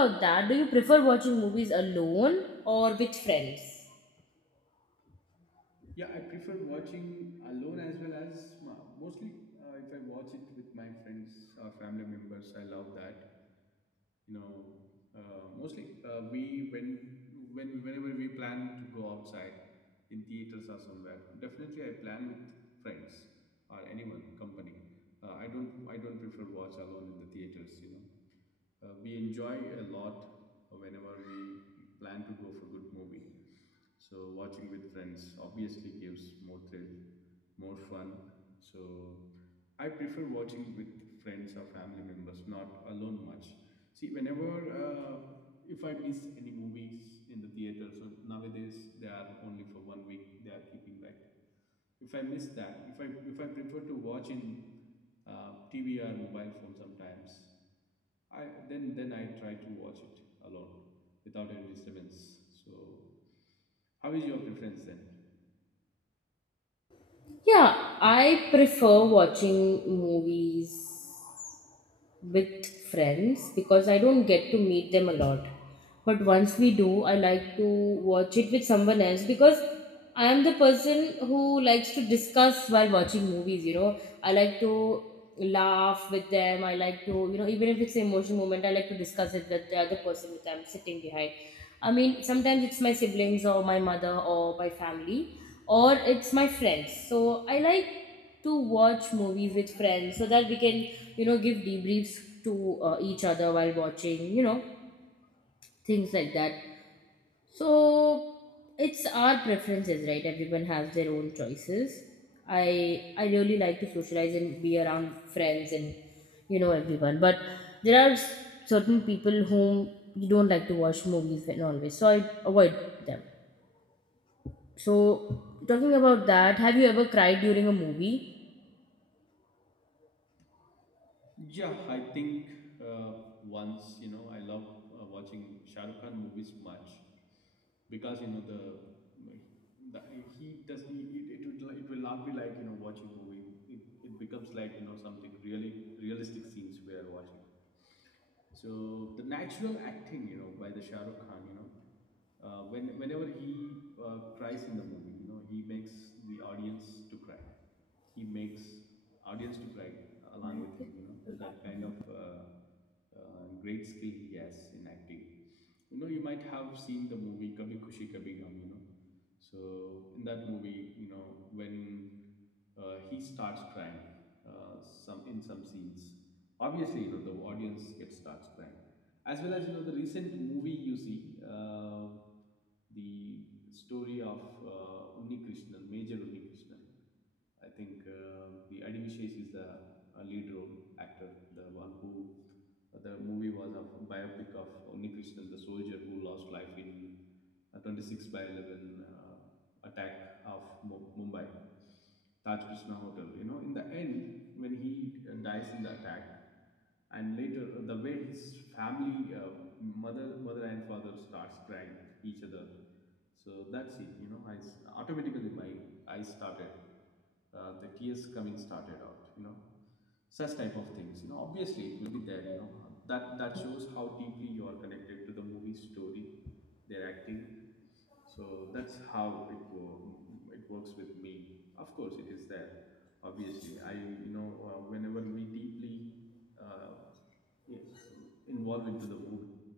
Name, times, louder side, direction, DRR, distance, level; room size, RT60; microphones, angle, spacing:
voice 1, 0.0-3.6 67.4-71.3 72.2-75.6 76.1-79.6 80.1-85.0 85.4-97.9 98.4-104.6 105.9-106.6 107.5-108.2 108.8-112.0 112.5-115.9 116.5-118.4 118.7-119.9 120.2-122.8 123.1-123.2 124.8-128.2 160.4-160.6 161.3-161.4 222.5-222.6, left 2 dB, 30° left, 10 dB, 0.5 m, -26 dB
voice 2, 6.0-13.1 14.3-14.7 15.1-17.0 17.3-19.5 20.1-22.4 22.8-23.3 23.7-24.8 25.2-28.1 28.8-30.2 30.7-31.6 32.0-33.2 34.1-36.9 37.6-38.2 38.6-39.2 39.8-40.9 41.2-43.5 43.9-45.2 45.6-51.1 52.0-54.6 55.3-57.5 58.3-60.0 60.4-60.7 61.2-63.0 64.0-65.1 131.4-137.0 137.9-138.8 139.1-139.4 139.8-147.3 147.8-148.1 148.5-151.7 152.4-157.4 158.2-158.8 159.2-160.0 160.2-162.5 163.1-165.3 165.9-168.8 169.4-172.1 172.8-174.0 174.4-176.1 176.6-178.8 179.2-182.2 182.9-186.8 187.6-189.8 190.1-192.3 192.9-197.1 197.7-199.4 199.8-201.5 201.9-202.0 202.4-204.3 204.6-206.3 207.1-212.7 213.5-216.7 217.5-219.6 220.3-226.3 226.9-227.5 228.4-231.5 231.7-232.7 233.2-236.0 236.6-237.0 237.7-239.4, left 1 dB, 90° left, 4 dB, 2.8 m, -43 dB
25.5 x 17.5 x 6.0 m, 1.4 s
head